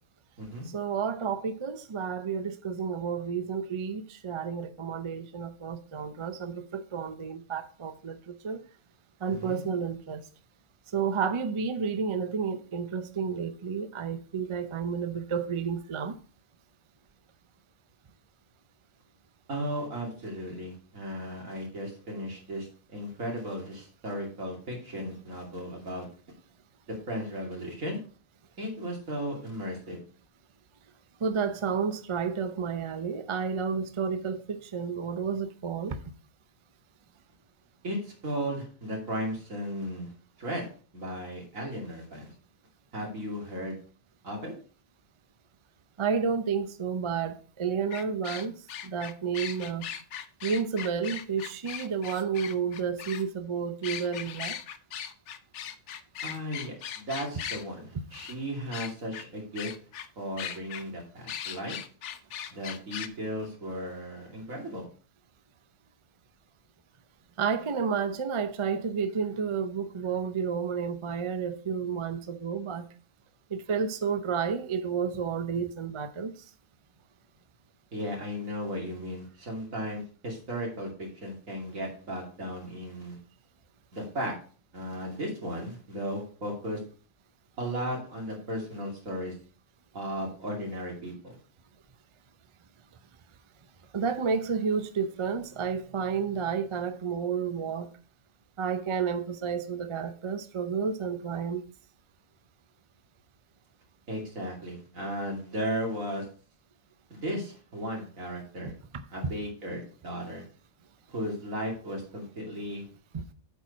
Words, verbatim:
Mm-hmm. So our topic is where we are discussing about recent reads, sharing recommendation across genres, and reflect on the impact of literature and Mm-hmm. personal interest. So have you been reading anything in- interesting lately? I feel like I'm in a bit of reading slump. Oh, absolutely. Uh, I just finished this incredible historical fiction novel about the French Revolution. It was so immersive. Oh, that sounds right up my alley. I love historical fiction. What was it called? It's called The Crimson Thread by Eleanor Vance. Have you heard of it? I don't think so, but Eleanor Vance, that name uh, rings a bell. Is she the one who wrote the series about Tudor England? Ah, yes, that's the one. She has such a gift for bringing the past to life. The details were incredible. I can imagine. I tried to get into a book about the Roman Empire a few months ago, but it felt so dry. It was all dates and battles. Yeah, I know what you mean. Sometimes historical fiction can get bogged down in the fact. Uh, this one, though, focused a lot on the personal stories of ordinary people. That makes a huge difference. I find I connect more what I can emphasize with the characters' struggles and triumphs. Exactly. Uh, there was this one character, a baker's daughter, whose life was completely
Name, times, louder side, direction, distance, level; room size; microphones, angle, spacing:
voice 1, 0.7-8.1 8.4-8.6 9.2-10.2 10.9-16.1 31.2-36.0 46.0-47.3 47.6-48.5 48.9-49.8 50.4-54.5 67.4-72.8 73.5-76.3 93.9-97.9 98.6-101.6 113.1-113.2, right 6 dB, 40° right, 0.4 m, -31 dB
voice 2, 9.3-9.6 19.5-26.1 26.9-28.0 28.6-30.0 37.8-40.1 40.4-42.3 42.9-43.8 44.2-44.5 56.2-59.7 60.2-61.8 62.5-64.9 77.9-83.2 83.9-84.3 84.7-86.8 87.6-89.3 89.9-91.4 104.1-106.2 107.1-108.7 109.1-110.4 111.1-112.8, equal, 75° right, 3.0 m, -35 dB
sound 1, 47.9-53.2 53.8-57.6 58.1-58.3 58.7-59.2 59.6-60.1 60.4-60.8 61.3-63.1, left 9 dB, 65° left, 0.9 m, -38 dB
8.1 x 4.6 x 5.2 m
omnidirectional pair, 1.4 m